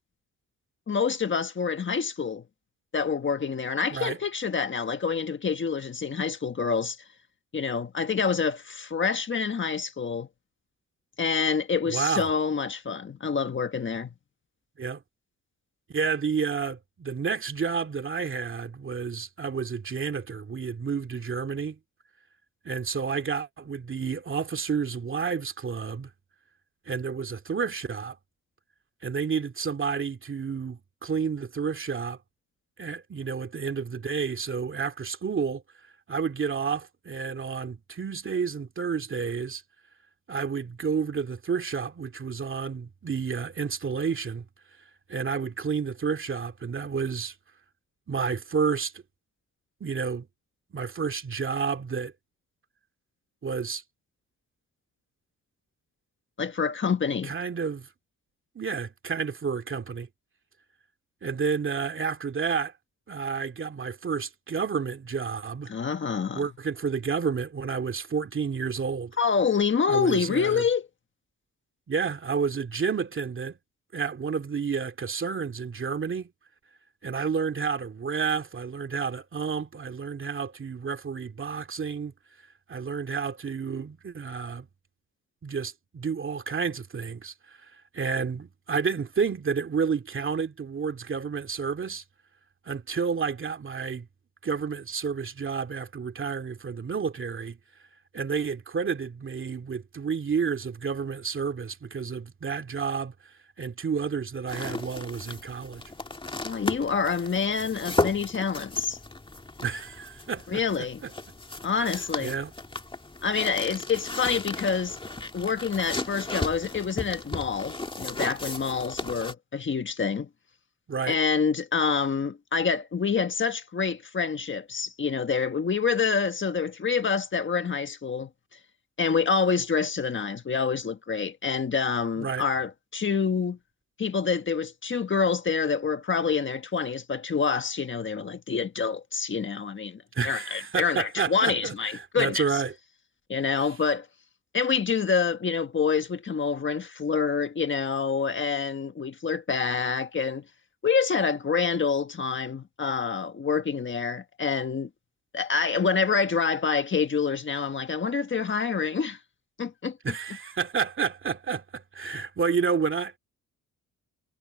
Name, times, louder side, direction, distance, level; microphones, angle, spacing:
voice 1, 0.9-2.4 2.9-7.0 7.5-10.3 11.2-14.1 56.4-57.3 65.7-66.4 69.2-70.9 106.4-109.0 110.5-111.0 111.6-112.3 113.2-115.0 115.3-120.3 121.1-128.3 129.0-133.6 134.0-142.4 143.3-144.1 144.5-150.4 150.8-154.9 155.3-159.2 159.6-160.0, left 5 dB, 40° left, 1.4 m, -27 dB
voice 2, 11.9-12.3 14.8-15.0 15.9-21.8 22.6-26.1 26.9-28.2 29.0-32.2 32.8-35.6 36.1-39.6 40.3-44.5 45.1-47.3 48.1-49.0 49.8-50.3 50.7-52.1 53.4-53.8 57.2-57.9 58.6-60.1 61.2-62.7 63.1-65.7 66.3-69.1 69.9-70.6 71.9-73.6 73.9-76.3 77.0-82.1 82.7-84.7 85.4-92.0 92.6-94.1 94.4-97.6 98.1-105.8 109.6-111.1 111.7-111.9 112.2-112.5 120.9-121.2 132.2-132.5 140.1-142.7 160.0-163.2, right 6 dB, 40° right, 2.3 m, -30 dB
sound 1, 104.5-119.3, left 2 dB, 15° left, 1.9 m, -35 dB
cardioid pair, 100°, 31 cm